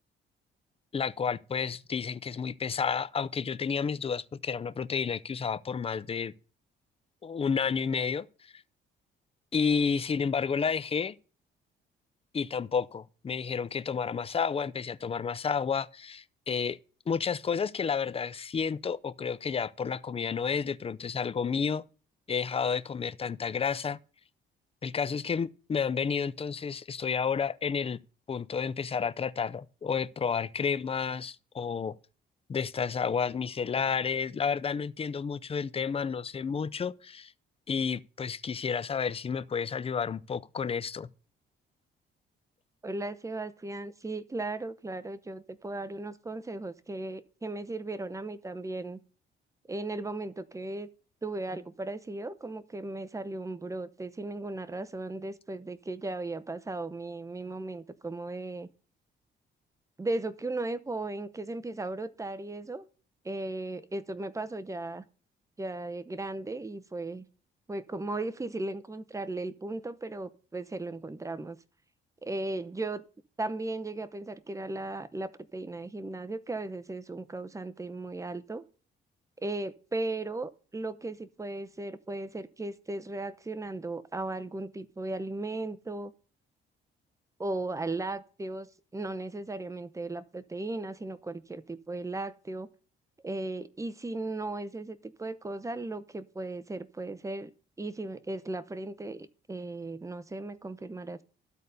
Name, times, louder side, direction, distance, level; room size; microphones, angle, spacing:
voice 1, 0.9-6.3 7.2-8.5 9.5-11.2 12.3-16.8 17.1-21.8 22.3-24.0 24.8-28.0 28.3-32.0 32.5-37.3 37.7-41.1, left 6 dB, 30° left, 0.5 m, -31 dB
voice 2, 42.8-49.0 49.7-50.9 51.2-58.7 60.0-62.9 63.2-65.0 65.6-67.2 67.7-71.6 72.2-73.0 73.4-78.6 79.4-86.1 87.4-92.7 93.2-97.5 97.8-101.2, right 2 dB, 15° right, 0.8 m, -36 dB
12.5 x 4.2 x 6.7 m
cardioid pair, 90°, 20 cm